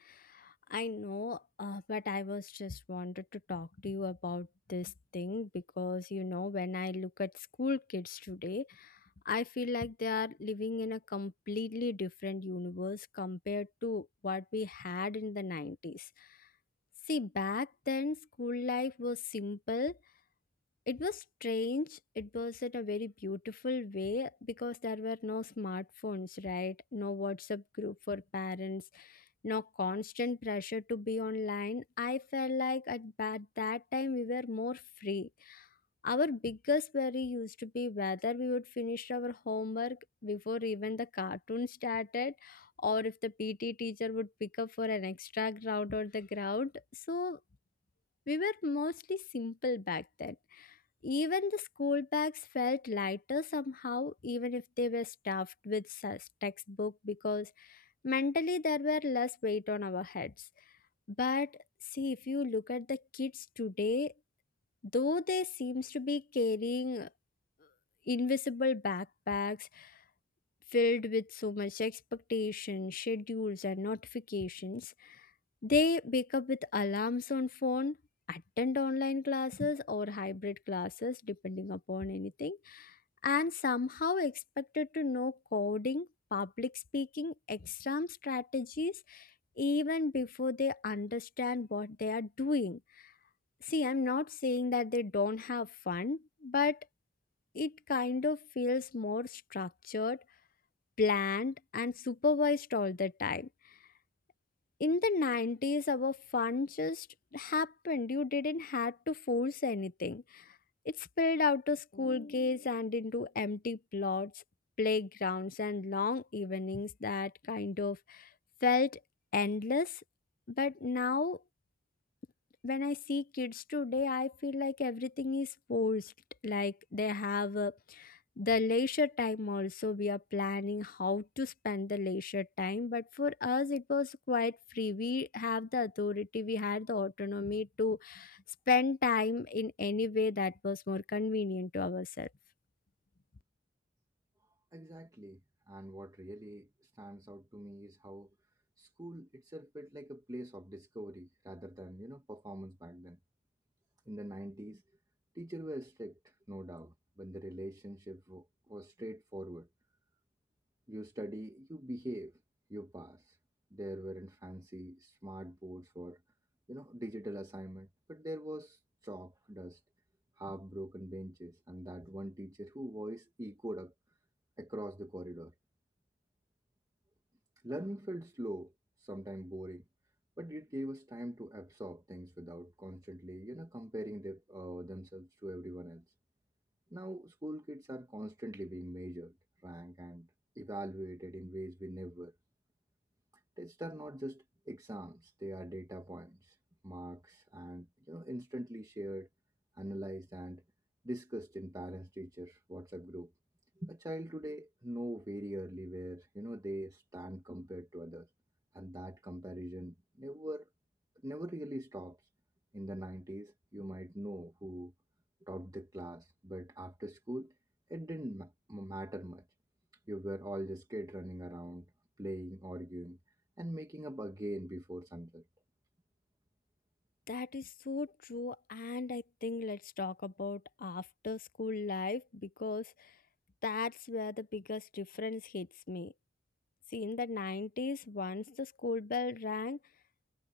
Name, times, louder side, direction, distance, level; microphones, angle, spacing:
voice 1, 0.3-7.3 7.6-8.9 9.3-16.0 17.1-19.9 20.9-29.1 29.4-35.6 36.0-46.7 47.1-47.4 48.3-50.7 51.0-57.5 58.0-60.3 61.2-61.5 61.9-64.1 64.9-67.1 68.1-69.9 70.7-75.2 75.6-78.0 78.3-82.9 83.2-89.3 89.6-92.8 93.7-96.8 97.5-100.2 101.0-103.5 104.8-107.1 107.3-110.4 110.9-114.3 114.8-118.3 118.6-119.0 119.3-120.0 120.5-121.4 122.6-126.1 126.4-138.4 138.7-142.3 227.3-232.9 233.6-236.1 236.9-239.8, left 4 dB, 45° left, 0.6 m, -34 dB
voice 2, 144.7-145.4 145.7-146.7 147.0-148.3 148.8-153.2 154.1-154.8 155.4-159.7 160.9-162.3 162.7-163.4 163.7-166.2 166.7-169.8 170.4-173.9 174.6-175.5 177.6-178.7 179.0-179.8 180.4-186.0 186.9-189.3 189.6-190.3 190.6-192.3 193.6-196.6 196.8-199.3 199.8-200.6 201.0-203.3 203.8-208.3 208.7-210.6 211.2-212.2 212.7-214.9 215.5-217.5 217.9-219.4 220.1-221.9 222.2-223.2 223.6-225.4, right 1 dB, 20° right, 1.7 m, -43 dB
head